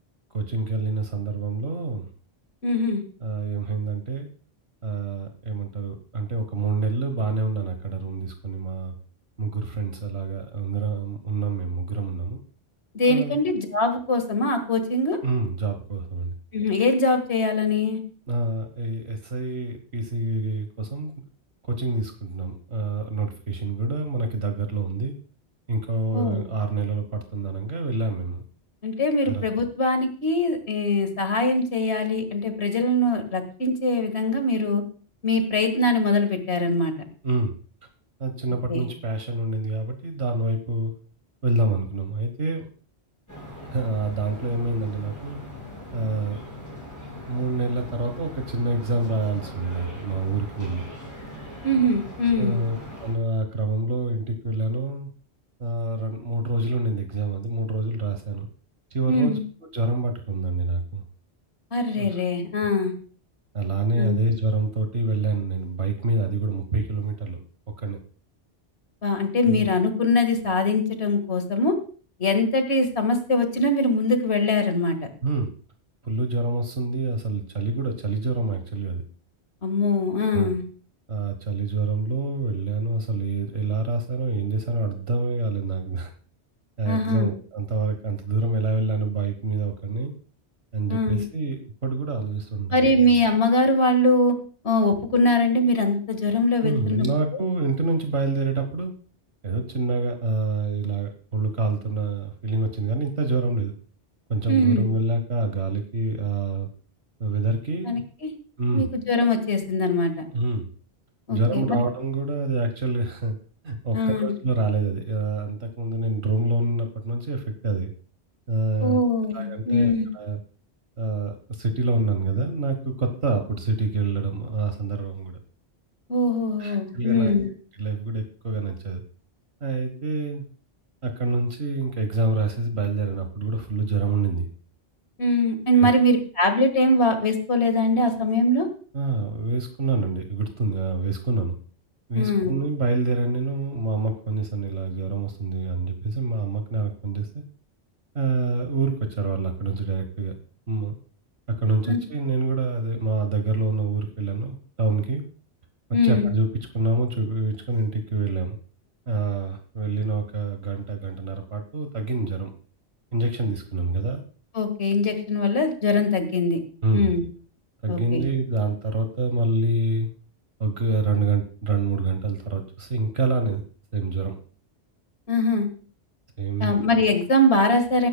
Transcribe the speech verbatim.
కోచింగ్‌కెళ్ళిన సందర్భంలో హుహు. ఆహ్, ఏమైందంటే ఆహ్, ఏమంటారు అంటే ఒక మూడు నెలలు బానే ఉన్నానక్కడ రూమ్ తీసుకొని మా ముగ్గురు ఫ్రెండ్స్ అలాగా అందరం ఉన్నాం మేము ముగ్గురం ఉన్నాము. ఆహ్, దేనికండి? జాబ్ కోసమా ఆ కోచింగు? హ్మ్. జాబ్ కోసమండి. హుహు. ఏ జాబ్ చేయాలని? ఆహ్, ఈ ఎస్ఐ, పీసీ కోసం కోచింగ్ తీసుకుంటున్నాం. ఆహ్, నోటిఫికేషన్ గూడా మనకి దగ్గరలో ఉంది. ఇంకా ఓహ్! ఆరు నెలలు పడుతుందనంగా వెళ్ళాము మేము. అంటే మీరు అలా. ప్రభుత్వానికి ఈ సహాయం చేయాలి అంటే ప్రజలను రక్షించే విధంగా మీరు మీ ప్రయత్నాన్ని మొదలుపెట్టారనమాట. హ్మ్. అది చిన్నప్పటి ఓకే. నుంచి ప్యాషన్ ఉండింది గాబట్టి దాని వైపు వెళ్దామనుకున్నాం. అయితే ఆహ్, దాంట్లో ఏమైందంటే నాకు ఆహ్, మూడు నెలల తర్వాత ఒక చిన్న ఎగ్జామ్ రాయాల్సుండే నాకు మా ఊరికి వెళ్ళి. హుహు. హ్మ్. ఆహ్, అలా ఆ క్రమంలో ఇంటికి వెళ్ళాను. ఆహ్, రెండు మూడు రోజులుండింది ఎగ్జామ్ అది. మూడు రోజులు రాసాను. చివరి హ్మ్. రోజు జ్వరం పట్టుకుందండి నాకు. అర్రెరే! ఆ! అలానే ఆ! అదే జ్వరంతోటి వెళ్ళాను నేను బైక్ మీద అది గూడా ముప్పై కిలోమీటర్లు ఒక్కడినే. ఆ! అంటే హ్మ్. మీరనుకున్నది సాధించటం కోసము ఎంతటి సమస్య వచ్చినా మీరు ముందుకు వెళ్లారనమాట. హ్మ్. ఫుల్లు జ్వరమొస్తుంది. అసలు చలి గూడా చలి జ్వరం యాక్చువల్‌గా అది. అమ్మో! ఆ! ఆ! ఆ చలి జ్వరంలో వెళ్ళాను. అసలు ఎ ఎలా రాసానో, ఏం చేశానో అర్థమే కాలేదు నాకు. ఆ ఆహా! ఎగ్జామ్ అంతవరకు అంత దూరం ఎలా వెళ్ళాను బైక్ మీద ఒక్కడిని అని ఆ! జెప్పేసి ఇప్పటికి గూడా ఆలోచిస్తుంటాను. మరి మీ అమ్మగారు వాళ్ళు ఆహ్, ఒప్పుకున్నారండి మీరంత జ్వరంలో హ్మ్. వెళ్తున్నప్పుడు? నాకు ఇంటి నుంచి బయలుదేరేటప్పుడు ఏదో చిన్నగా ఆహ్, ఇలా ఒళ్ళు కాలుతున్న ఫీలింగొచ్చింది గానీ ఇంత జ్వరం లేదు. కొంచెం హుహు. దూరం వెళ్ళాక ఆ గాలికి ఆహ్, వెదర్‌కి దానికి హ్మ్. మీకు జ్వరం వచ్చేసిందనమాట. హ్మ్. ఓకే. జ్వరం మరి రావడం గూడా అది యాక్చువల్‌గా ఆ! ఒక్క రోజులో రాలేదది. ఆహ్, అంతకుముందు నేను రూమ్‌లో ఉన్నప్పటి నుంచి ఎఫెక్ట్ అది. ఆహ్, ఓహ్! ఎలాగంటే హ్మ్. అక్కడ ఆహ్, సిటీలో ఉన్నాను గదా! నాకు కొత్త అప్పుడు సిటీకెళ్ళడం ఆ సందర్భం గూడా. ఓహోహో! యాక్చువల్‌గా హ్మ్. నాకు సిటీ లైఫ్ గూడా ఎక్కువగా నచ్చదు. అయితే అక్కడి నుంచి ఇంకా ఎగ్జామ్ రాసేసి బయలుదేరాను. అప్పుడు గూడా ఫుల్ జ్వరం ఉండింది. హ్మ్. అండ్ మరి మీరు టాబ్లెట్ ఏం వ వేసుకోలేదా అండి ఆ సమయంలో? ఆ! వేసుకున్నానండి. గుర్తుంది. ఆ! వేసుకున్నాను. హ్మ్. వేసుకొని బయలుదేరాను నేను. మా అమ్మకి ఫోన్ చేశాను. ఇలా జ్వరం వస్తుంది అని చెప్పేసి మా అమ్మకి, నాన్నకి ఫోన్ చేస్తే ఆహ్, ఊరికొచ్చారు వాళ్ళు అక్కడి నుంచి డైరెక్ట్‌గా. హ్మ్. అక్కడి నుంచొచ్చి నేను గూడా అదే మా దగ్గరలో ఉన్న ఊరికి వెళ్ళాను టౌన్‌కి. వచ్చి హ్మ్. అక్కడ చూపించుకున్నాము. చూపించుకొని ఇంటికి వెళ్ళాము. ఆహ్, వెళ్ళిన ఒక గంట, గంటన్నర పాటు తగ్గింది జ్వరం. ఇంజెక్షన్ తీసుకున్నాను గదా! ఓకే. ఇంజెక్షన్ వల్ల జ్వరం తగ్గింది. హ్మ్. హ్మ్. ఓకే. తగ్గింది. దాని తర్వాత మళ్ళీ ఒక రెండు గంట రెండు, మూడు గంటల తర్వాత చూస్తే ఇంకా అలానే సేమ్ జ్వరం. ఆహా! సేమ్ ఆ! మరి ఎగ్జామ్ బా రాసారా?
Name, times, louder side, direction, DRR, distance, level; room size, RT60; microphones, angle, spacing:
voice 1, 0.3-2.1 3.2-4.3 4.8-8.9 9.4-12.4 13.0-13.4 15.2-16.3 18.3-21.1 21.6-25.1 25.7-28.4 29.2-29.5 37.2-37.5 38.2-40.9 41.4-42.7 43.7-45.4 45.9-46.4 47.3-50.8 52.4-55.1 55.6-58.5 58.9-59.4 59.7-61.0 62.0-62.2 63.5-67.4 67.8-68.0 69.4-69.6 75.2-75.5 76.0-79.0 80.3-80.5 81.1-86.1 86.8-90.1 90.7-92.9 96.6-98.9 99.4-103.7 104.3-106.7 107.2-108.0 108.6-108.9 110.3-110.7 111.3-113.4 113.6-117.9 118.5-119.0 119.3-120.4 121.0-125.4 126.6-127.3 127.8-129.0 129.6-130.5 131.0-134.5 135.8-135.9 138.9-141.6 142.1-147.4 148.1-150.3 150.7-150.9 151.6-155.2 156.0-156.5 156.7-158.6 159.1-162.5 163.1-164.2 166.8-167.1 167.8-170.1 170.6-173.6 173.9-174.4 176.4-176.7, right 3 dB, 75° right, 6 dB, 1.5 m, -26 dB
voice 2, 2.6-3.0 12.9-15.2 16.5-18.0 26.1-26.4 28.8-34.8 35.2-36.9 38.7-38.9 51.6-52.6 59.1-59.4 61.7-62.9 64.0-64.2 69.0-71.8 72.2-75.0 79.6-80.6 86.8-87.3 90.9-91.2 92.7-94.3 94.6-97.1 104.5-104.9 107.9-108.3 108.7-110.3 111.3-111.8 113.9-114.3 118.8-120.1 126.1-127.5 135.2-138.7 142.1-142.5 151.9-152.0 155.9-156.3 164.5-166.6 166.9-167.2 167.9-168.2 175.3-175.7 176.6-178.1, left 1 dB, 75° left, 7 dB, 2.0 m, -22 dB
sound 1, 43.3-53.1, left 1 dB, 15° left, 5.4 m, -40 dB
20.5 x 10.0 x 2.2 m, 0.40 s
omnidirectional pair, 1.1 m